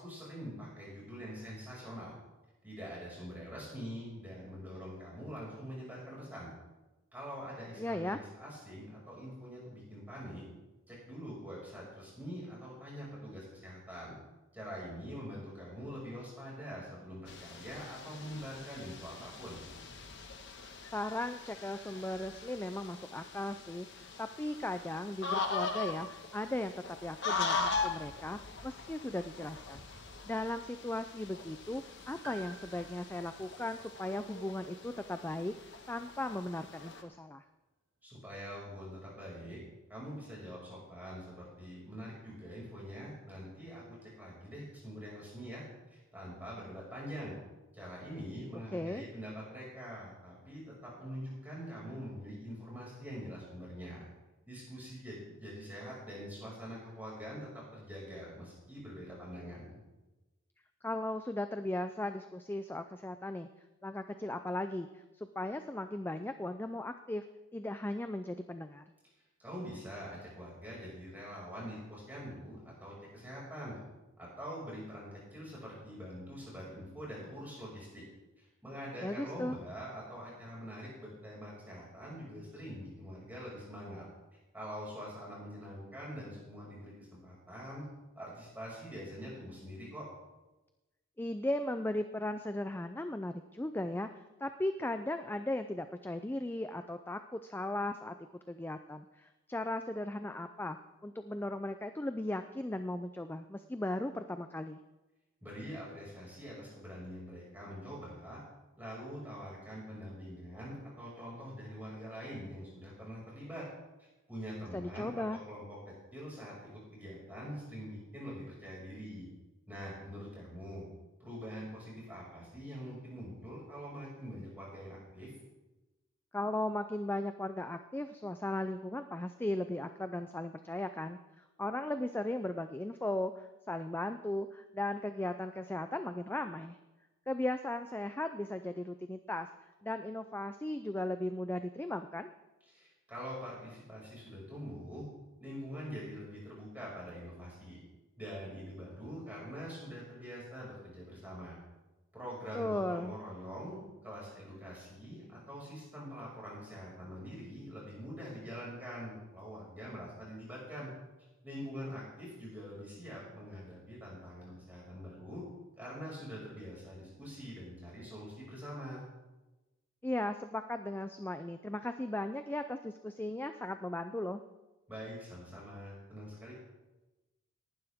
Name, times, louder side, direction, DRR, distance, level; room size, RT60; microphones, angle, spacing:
voice 1, 0.0-2.2 2.6-6.5 7.1-10.4 10.9-14.2 14.5-19.6 38.0-39.6 39.9-47.3 47.7-54.1 54.5-59.8 69.4-73.7 74.2-78.0 78.4-84.0 84.5-87.8 88.1-90.1 105.4-108.4 108.8-113.6 114.0-119.3 119.7-120.9 121.2-125.3 142.7-145.0 145.4-147.8 148.2-151.6 152.1-160.9 161.4-165.4 165.8-169.0 174.9-176.5, equal, 10° right, -5 dB, 5.8 m, -45 dB
voice 2, 7.8-8.2 20.9-29.9 30.2-37.4 48.7-49.0 60.8-63.5 63.8-67.2 67.5-68.8 79.0-79.6 91.2-98.2 98.5-100.8 101.0-104.8 114.7-115.4 126.3-136.8 137.3-139.5 139.8-142.3 152.5-153.2 170.0-174.4, left 1 dB, 10° left, 8 dB, 0.4 m, -37 dB
sound 1, 17.3-37.0, left 4 dB, 55° left, 1.4 m, -41 dB
Piano, 32.2-36.1 36.4-36.5 37.6-37.7, right 1 dB, 60° right, 2.1 m, -54 dB
18.5 x 11.5 x 3.6 m, 1.1 s
head